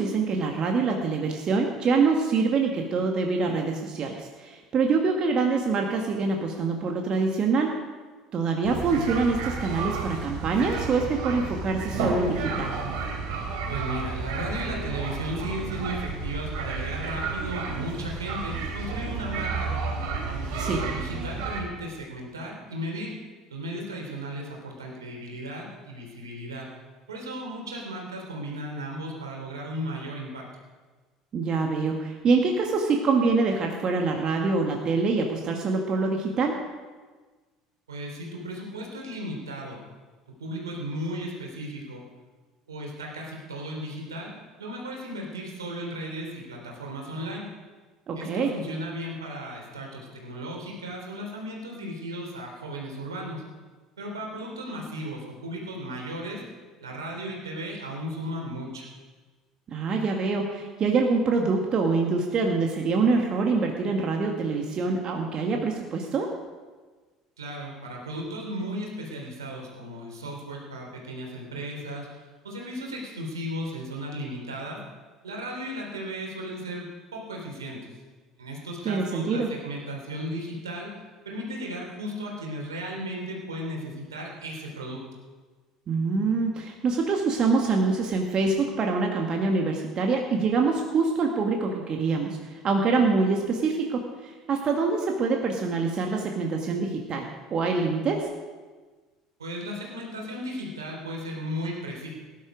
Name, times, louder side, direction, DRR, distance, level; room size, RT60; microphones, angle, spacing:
voice 1, 0.0-7.7 8.3-12.7 20.6-20.9 31.3-36.6 48.1-48.5 59.7-66.3 78.9-79.5 85.9-98.3, right 4 dB, 40° right, 2 dB, 1.8 m, -25 dB
sound 1, 8.6-21.6, right 4 dB, 60° right, 3.8 m, -32 dB
voice 2, 13.7-19.7 20.3-23.1 23.5-26.7 27.1-30.4 37.9-39.8 40.4-42.0 42.7-47.5 48.1-53.4 54.0-56.4 56.8-58.8 67.4-72.1 72.4-74.8 75.2-76.9 77.1-77.9 78.4-80.9 81.2-85.0 99.4-102.1, equal, 80° right, -1 dB, 3.4 m, -35 dB
18.5 x 11.0 x 5.1 m, 1.4 s
figure-of-eight pair, 65°, 2 cm